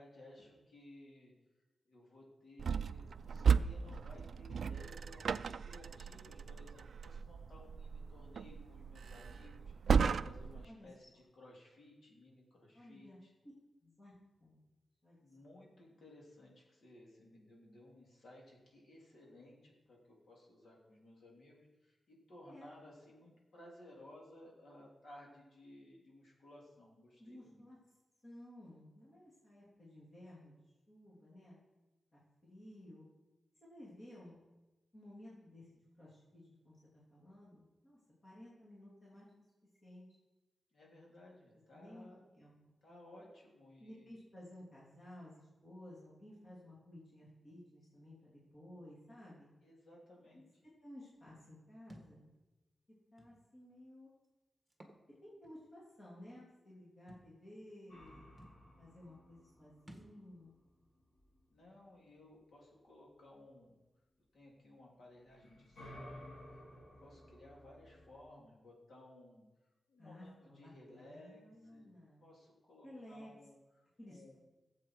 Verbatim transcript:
Acho que eu vou ter você não vai ter ideias totalmente criativas, por exemplo, eu posso montar um mini torneio com os meus amigos, fazer uma Olha espécie de só. crossfit, mini Olha, crossfit. exatamente, olha só. Muito interessante que você você me deu, me deu um insight aqui excelente para que eu possa usar com os meus amigos e É, tornar, assim, muito prazerosa a tarde de de musculação. de Gostei muito. musculação, ainda mais nessa época de inverno, de chuva, né, tá frio. Você vai ver um um momento desse de crossfit, como você está falando, nossa, quarenta minutos é mais que suficiente, É verdade, faz bem tá tempo. tá ótimo De e repente trazer um casal, as esposas, alguém faz uma comidinha fitness também para depois, sabe. E exatamente. você tem um espaço em casa que tá, assim, meio você tem que ter motivação, né, pra você ligar a T V, fazer uma coisa sozinho. Não, e eu posso colocar um eu tenho aqui uma aparelhagem de som, eu posso criar várias formas, botar um um Ah, momento fica de relax, bacana. posso colocar Relax, um aqueles um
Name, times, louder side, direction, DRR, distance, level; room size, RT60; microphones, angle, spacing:
voice 1, 0.0-1.3 1.9-13.3 15.2-27.6 40.7-42.3 42.8-44.1 49.6-50.5 61.5-63.8 64.3-69.5 69.9-71.9 72.2-74.4, left 1 dB, 60° left, -3 dB, 3.4 m, -58 dB
sound 1, 2.6-10.6, right 6 dB, 65° right, 0.3 m, -35 dB
voice 2, 12.7-13.2 13.8-14.1 14.4-14.7 15.0-15.2 22.4-22.7 27.2-27.8 28.2-31.6 32.1-33.1 33.6-34.4 34.9-39.2 39.8-40.1 41.7-42.1 42.3-42.5 43.8-49.5 50.3-50.4 50.8-52.3 53.1-54.1 55.2-58.5 58.8-60.5 70.0-72.3 72.8-73.3 74.0-74.4, left 1 dB, 30° left, -7 dB, 3.1 m, -55 dB
Thump thud, 51.9-52.1 53.2-53.3 54.7-55.0 55.4-55.5 57.1-57.3 58.1-58.2 58.4-58.6 59.9-60.2, right 1 dB, 15° right, 1.5 m, -56 dB
Picking at a Giant Fan, 57.9-61.6 65.1-68.3, left 1 dB, 85° left, 4.5 m, -56 dB
17.5 x 7.8 x 4.8 m, 1.1 s
wide cardioid pair, 170°, 0 cm